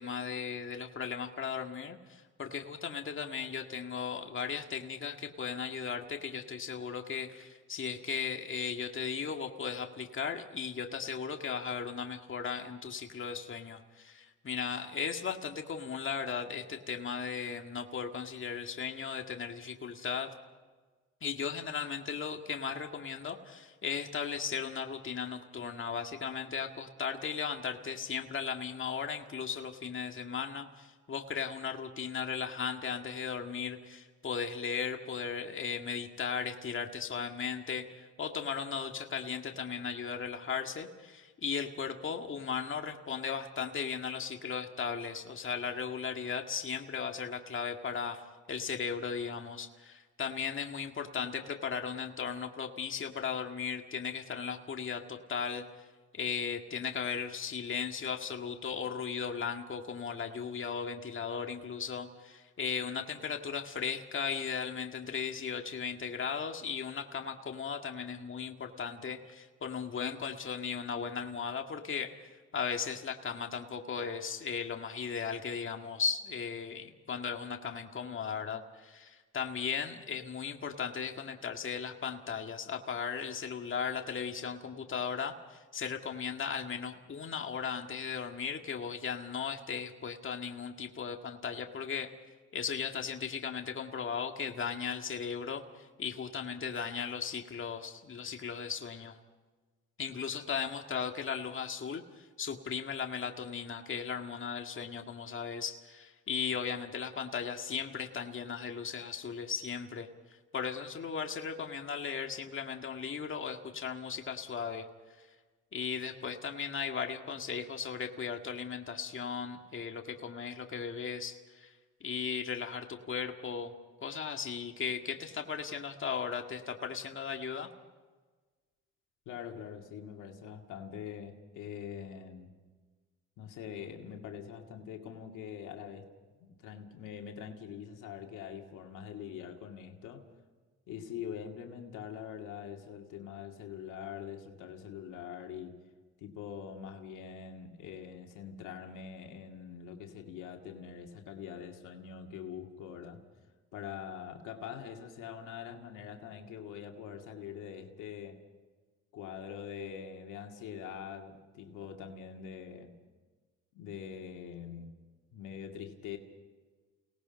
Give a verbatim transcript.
tema de, de los problemas para dormir, porque justamente también yo tengo varias técnicas que pueden ayudarte, que yo estoy seguro que si es que eh, yo te digo, vos podés aplicar y yo te aseguro que vas a ver una mejora en tu ciclo de sueño. Mira, es bastante común, la verdad, este tema de no poder conciliar el sueño, de tener dificultad. Y yo generalmente lo que más recomiendo es establecer una rutina nocturna, básicamente acostarte y levantarte siempre a la misma hora, incluso los fines de semana. Vos creas una rutina relajante antes de dormir, podés leer, poder eh, meditar, estirarte suavemente o tomar una ducha caliente también ayuda a relajarse. Y el cuerpo humano responde bastante bien a los ciclos estables, o sea, la regularidad siempre va a ser la clave para el cerebro, digamos. También es muy importante preparar un entorno propicio para dormir, tiene que estar en la oscuridad total, eh, tiene que haber silencio absoluto o ruido blanco como la lluvia o ventilador incluso, eh, una temperatura fresca idealmente entre dieciocho y veinte grados y una cama cómoda también es muy importante con un buen colchón y una buena almohada porque a veces la cama tampoco es eh, lo más ideal que digamos eh, cuando es una cama incómoda, ¿verdad? También es muy importante desconectarse de las pantallas, apagar el celular, la televisión, computadora. Se recomienda al menos una hora antes de dormir que vos ya no estés expuesto a ningún tipo de pantalla porque eso ya está científicamente comprobado que daña el cerebro y justamente daña los ciclos, los ciclos de sueño. Incluso está demostrado que la luz azul suprime la melatonina, que es la hormona del sueño, como sabes. Y obviamente las pantallas siempre están llenas de luces azules, siempre. Por eso en su lugar se recomienda leer simplemente un libro o escuchar música suave. Y después también hay varios consejos sobre cuidar tu alimentación, eh, lo que comes, lo que bebes y relajar tu cuerpo, cosas así. ¿Qué, qué te está pareciendo hasta ahora? ¿Te está pareciendo de ayuda? Claro, claro, sí, me parece bastante, eh, no sé, me parece bastante como que a la vez tran- me, me tranquiliza saber que hay formas de lidiar con esto. Y sí, voy a implementar, la verdad, eso, el tema del celular, de soltar el celular y tipo más bien eh, centrarme en lo que sería tener esa calidad de sueño que busco, ¿verdad? Para capaz esa sea una de las maneras también que voy a poder salir de este cuadro de, de ansiedad, tipo también de, de medio tristeza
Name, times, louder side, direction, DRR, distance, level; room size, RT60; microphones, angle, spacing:
voice 1, 0.0-20.3 21.2-48.2 48.5-55.9 56.1-92.1 92.5-99.2 100.0-114.9 115.7-121.8 122.0-123.7 124.0-127.7, left 6 dB, 40° left, 3 dB, 2.0 m, -37 dB
voice 2, 129.3-132.5 133.4-136.1 136.4-140.3 140.9-145.8 146.2-153.2 153.7-158.4 159.1-163.0 163.7-164.9 165.3-166.2, left 8 dB, 90° left, 3 dB, 2.2 m, -44 dB
29.0 x 19.0 x 5.3 m, 1.3 s
cardioid pair, 90°, 30 cm